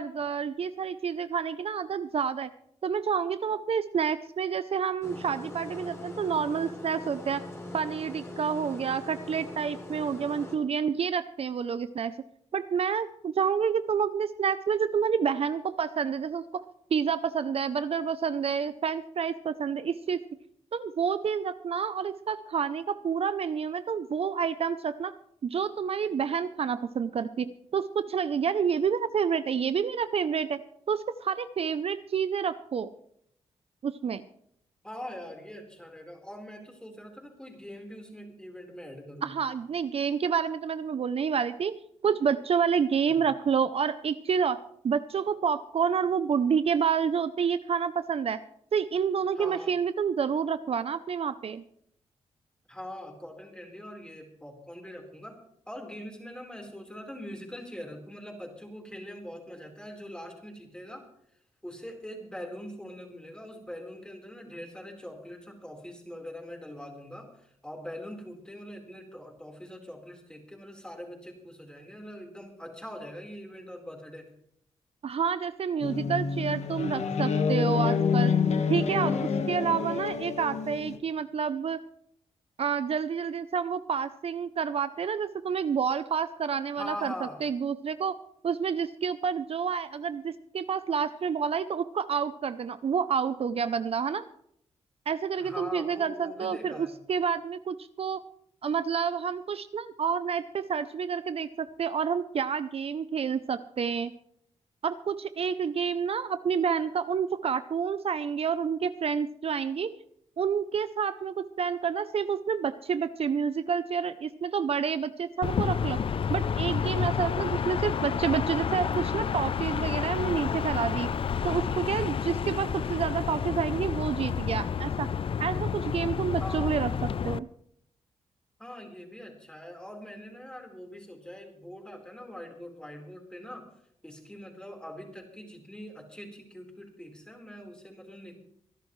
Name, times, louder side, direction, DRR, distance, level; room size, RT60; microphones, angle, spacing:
voice 1, 0.0-2.5 2.8-7.4 7.7-12.2 12.5-16.6 16.9-20.2 20.7-25.1 25.4-30.6 30.9-32.9 33.8-34.2 39.2-41.7 42.0-44.6 44.8-48.4 48.7-51.6 75.0-78.3 78.7-81.8 82.6-87.1 87.4-88.2 88.4-94.3 95.1-98.2 98.6-104.1 104.8-109.9 110.4-116.0 116.3-121.1 121.4-125.1 125.4-126.9 127.2-127.5, right 7 dB, 55° right, 12 dB, 0.6 m, -29 dB
sound 1, 5.0-10.6, left 1 dB, 20° left, 4.3 m, -42 dB
voice 2, 34.8-39.3 42.9-43.3 49.4-49.7 52.7-55.4 55.7-61.1 61.6-74.3 86.8-87.4 95.4-96.9 126.4-126.9 128.6-133.7 134.0-138.4, equal, 5° left, 2 dB, 4.3 m, -43 dB
sound 2, 75.8-81.0, left 6 dB, 70° left, 1.5 m, -27 dB
sound 3, 115.4-127.4, left 7 dB, 50° left, 0.4 m, -30 dB
24.5 x 12.0 x 3.2 m, 0.72 s
cardioid pair, 95°, 12 cm